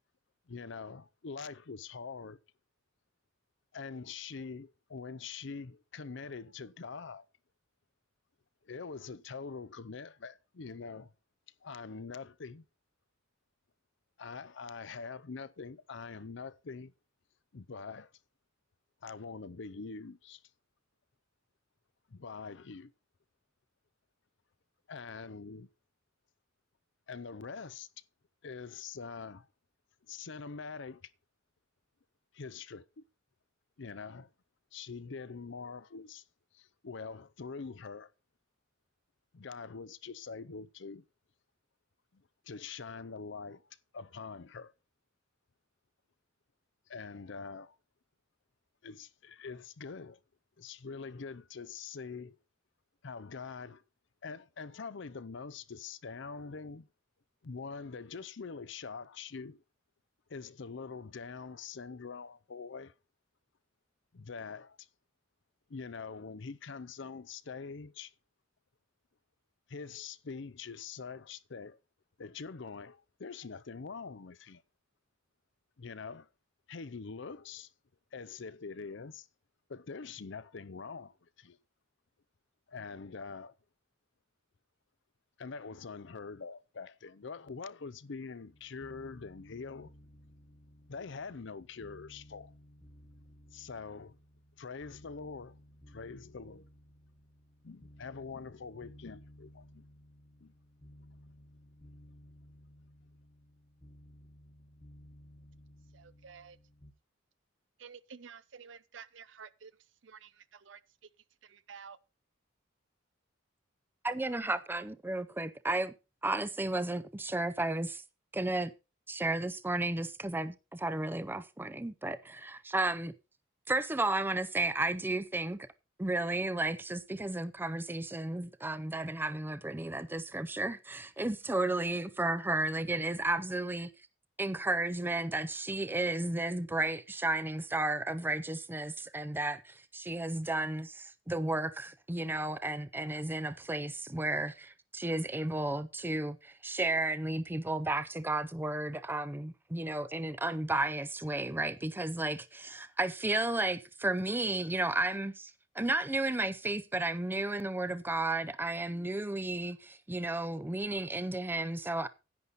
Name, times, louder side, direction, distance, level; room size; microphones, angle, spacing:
voice 1, 0.5-2.4 3.7-7.3 8.6-11.1 11.6-12.6 14.2-16.9 17.5-18.1 19.0-20.4 22.1-22.9 24.9-25.7 27.1-27.9 28.4-29.5 30.1-31.1 32.3-33.0 33.8-34.3 34.7-36.2 36.5-38.1 39.3-41.0 42.1-43.6 43.9-44.7 46.9-47.8 48.8-50.2 50.6-52.4 53.0-53.8 54.2-56.9 57.4-59.6 60.3-62.9 64.1-64.9 65.7-68.1 69.7-71.8 72.2-74.6 75.8-76.3 76.7-77.7 78.1-79.3 79.7-81.6 82.7-83.5 85.4-89.9 90.9-92.5 93.5-94.2 94.6-95.5 95.9-96.6 97.6-99.8 100.4-100.5, left 5 dB, 65° left, 0.6 m, -44 dB
sound 1, 88.5-106.9, equal, 25° left, 1.1 m, -57 dB
voice 2, 105.9-106.6 107.8-109.7 110.0-110.8 111.4-112.0, right 6 dB, 65° right, 0.7 m, -51 dB
voice 3, 114.0-115.9 116.2-118.0 118.3-118.7 119.1-123.1 123.7-125.6 126.0-133.9 134.4-162.1, right 2 dB, 10° right, 0.5 m, -33 dB
10.5 x 9.6 x 4.1 m
head